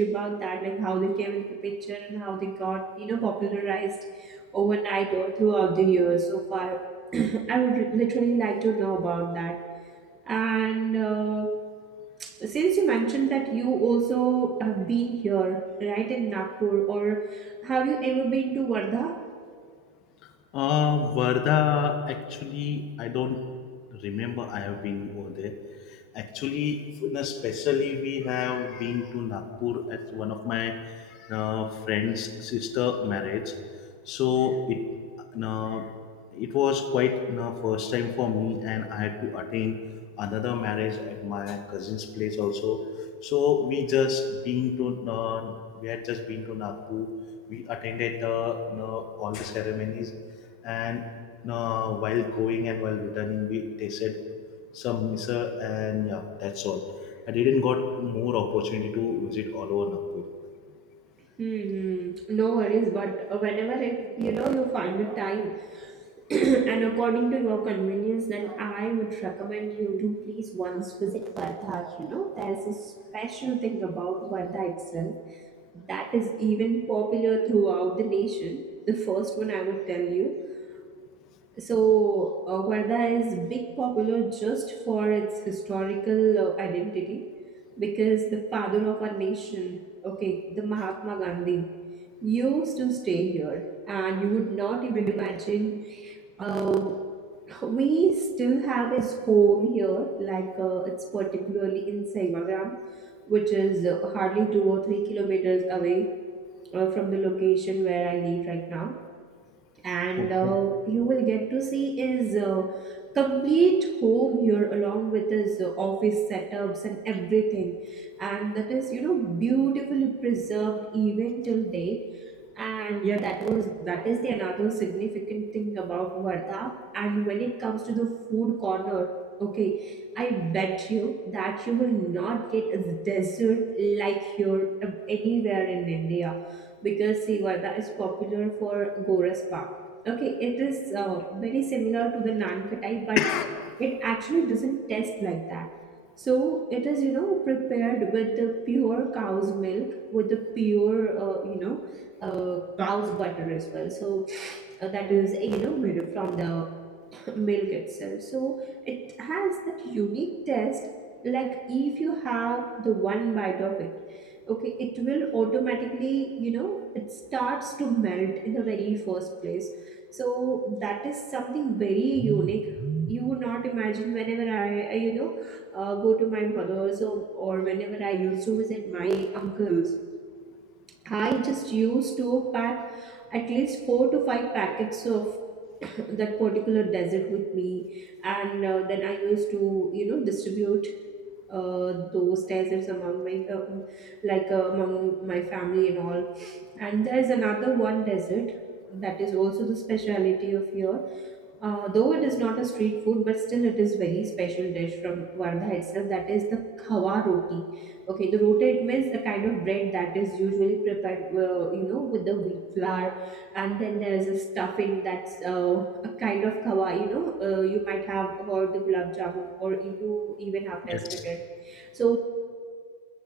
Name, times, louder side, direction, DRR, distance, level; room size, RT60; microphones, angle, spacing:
voice 1, 0.0-6.8 7.1-9.6 10.3-11.7 12.2-19.2 61.4-66.0 66.3-75.4 75.7-80.4 81.6-87.2 87.8-91.7 92.2-97.0 97.5-102.8 103.3-106.1 106.7-109.0 109.8-122.0 122.6-129.1 129.4-139.8 140.0-143.2 143.8-145.7 146.2-151.9 152.2-156.7 157.1-160.9 161.2-163.9 164.5-169.7 170.1-179.9 181.0-185.4 185.8-191.0 191.5-198.6 198.9-201.2 201.6-222.2, right 5 dB, 20° right, 6 dB, 1.7 m, -27 dB
voice 2, 20.5-23.4 23.9-25.5 25.9-33.5 34.1-34.8 35.2-35.9 36.3-39.8 40.2-42.8 43.2-47.1 47.5-50.1 50.6-51.1 51.4-54.2 54.7-60.3 110.2-110.5 143.2-143.5 220.9-221.2, left 8 dB, 40° left, 7 dB, 2.3 m, -28 dB
27.0 x 22.0 x 5.7 m, 2.1 s
figure-of-eight pair, 90°, 0 cm